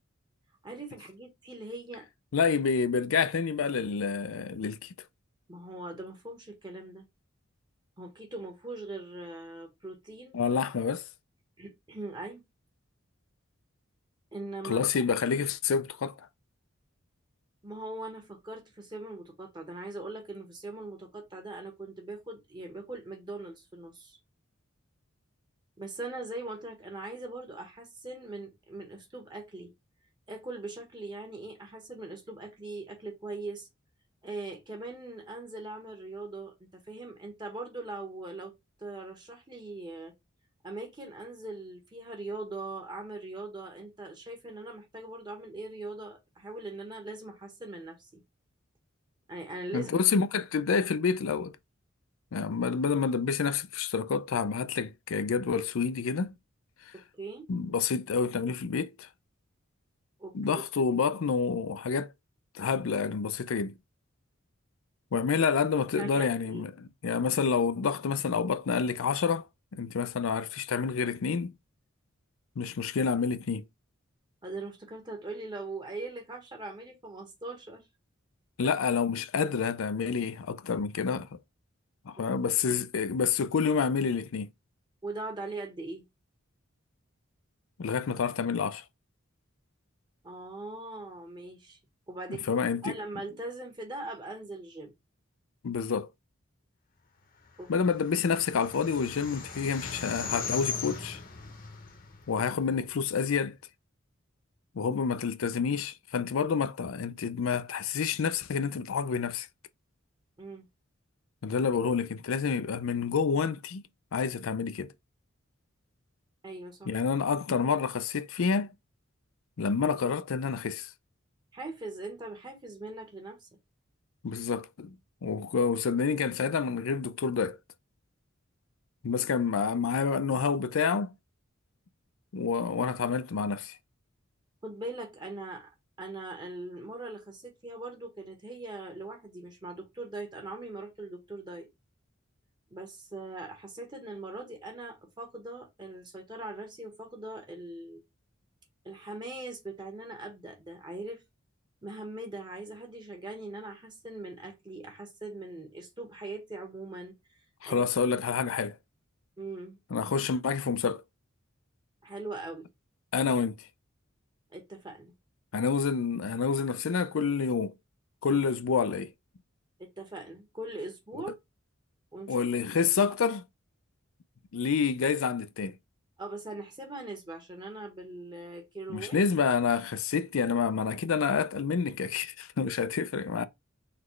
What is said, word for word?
عارف الحاجات دي اللي هي. لا، يبقى بيرجع تاني بقى لل... للكيتو. ما هو ده مفهومش الكلام ده. هو كيتو مفهوش غير آه، بروتين. اه، اللحمة بس. اي. انما خلاص، يبقى خليكي في الصيام متقطع. ما هو انا فكرت في الصيام المتقطع ده. انا عايزه اقول لك ان في الصيام المتقطع ده انا كنت باخد يعني باكل ماكدونالدز في النص. بس انا زي ما قلت لك انا عايزه برضو احسن من من اسلوب اكلي. اكل بشكل يعني ايه، احسن من اسلوب اكلي، اكل كويس. آه كمان انزل اعمل رياضه. انت فاهم؟ انت برضو لو لو ترشح لي آه، اماكن انزل فيها رياضه، اعمل رياضه. انت شايف ان انا محتاجه برضو اعمل ايه رياضه؟ احاول ان انا لازم احسن من نفسي. يعني انا انت لازم. بصي، ممكن تبدأي في البيت الأول. يعني بدل ما تدبسي نفسك في اشتراكات، هبعت لك جدول سويدي كده اوكي. بسيط قوي تعمليه في البيت. اوكي. ضغط وبطن وحاجات هبلة يعني، بسيطة جدا. واعملها على قد ما تقدر حاجات يعني. ايه؟ يعني مثلا لو الضغط مثلا أو بطن قال لك عشرة، انت مثلا ما عرفتيش تعملي غير اتنين، مش مشكلة، اعملي اتنين. ده انا افتكرت هتقولي لو قايل لك عشرة اعملي خمستاشر. لا، لو مش قادرة تعملي أكتر من كده، بس بس كل يوم اعملي الاتنين وده اقعد عليه قد ايه؟ لغاية ما تعرفي تعملي العشرة. اه ماشي. وبعد كده فما انت. بقى لما التزم في ده ابقى انزل جيم. بالظبط. بدل ما اوكي. تدبسي نفسك على الفاضي، والجيم انت كده مش هتعوزي كوتش، وهياخد منك فلوس ازيد، وهو ما تلتزميش، فانت برضو ما ت... انت ما تحسسيش نفسك ان انت بتعاقبي نفسك. امم. ده اللي بقوله لك، انت لازم يبقى من جوه انت عايزه تعملي كده. ايوه صح. يعني انا اكتر مره خسيت فيها لما انا قررت ان انا اخس. حافز، انت حافز منك لنفسك. بالظبط. وك- وصدقني كان ساعتها من غير دكتور دايت، بس كان مع- معايا بقى النو هاو بتاعه، و... وانا اتعاملت مع نفسي. خد بالك انا انا المره اللي خسيت فيها برضو كانت هي لوحدي مش مع دكتور دايت. انا عمري ما رحت لدكتور دايت. بس آه، حسيت ان المره دي انا فاقده السيطره على نفسي وفاقده ال- الحماس بتاع ان انا ابدا ده. عارف؟ مهمدة، عايزة حد يشجعني ان انا احسن من اكلي، احسن من اسلوب حياتي عموما. آه، خلاص، اقول لك على حاجه حلوه. امم. انا هخش معاكي في مسابقه، حلوة قوي. انا وانت. اتفقنا. هنوزن هنوزن نفسنا كل يوم، كل اسبوع، ولا ايه؟ اتفقنا كل اسبوع ونشوف. واللي يخس اكتر ليه جايزة عند التاني. اه بس هنحسبها نسبة عشان انا مش بالكيلوات. نسبة، انا خسيت يعني، ما, ما انا اكيد انا اتقل منك اكيد مش هتفرق معايا.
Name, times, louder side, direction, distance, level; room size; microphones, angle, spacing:
voice 1, 0.6-2.0 5.5-7.1 8.0-10.4 11.6-12.4 14.3-14.8 17.6-24.2 25.8-29.7 30.3-33.7 34.2-38.5 38.8-40.1 40.6-48.2 49.3-49.9 56.9-57.5 60.2-60.6 66.0-66.6 74.4-77.8 85.0-86.0 90.2-91.8 92.1-92.5 92.8-94.9 97.6-97.7 110.4-110.7 116.4-116.9 121.5-123.5 134.6-135.7 136.0-141.7 142.7-148.0 148.8-151.2 151.8-157.1 157.6-157.8 159.4-159.8 162.0-162.7 164.5-165.1 169.8-171.3 172.1-172.5 176.2-179.2, right 2 dB, 20° right, 1.2 m, -41 dB
voice 2, 2.3-4.9 10.3-11.1 14.6-16.3 49.7-51.6 52.3-56.3 57.5-59.1 60.3-62.1 62.5-63.8 65.1-69.5 69.7-71.5 72.6-73.6 78.6-81.4 82.1-84.5 87.8-88.8 92.5-92.9 95.6-96.1 97.7-101.2 102.3-103.6 104.8-109.5 111.4-113.8 114.1-114.9 116.9-118.7 119.6-120.9 124.2-124.9 125.2-127.6 129.0-131.1 132.3-133.8 157.6-158.7 159.9-161.0 163.1-163.7 165.5-167.7 168.2-169.1 172.3-173.4 174.5-175.8 178.9-183.4, left 6 dB, 85° left, 0.5 m, -28 dB
sound 1, 97.6-103.0, left 5 dB, 40° left, 0.9 m, -39 dB
4.1 x 3.2 x 3.1 m
head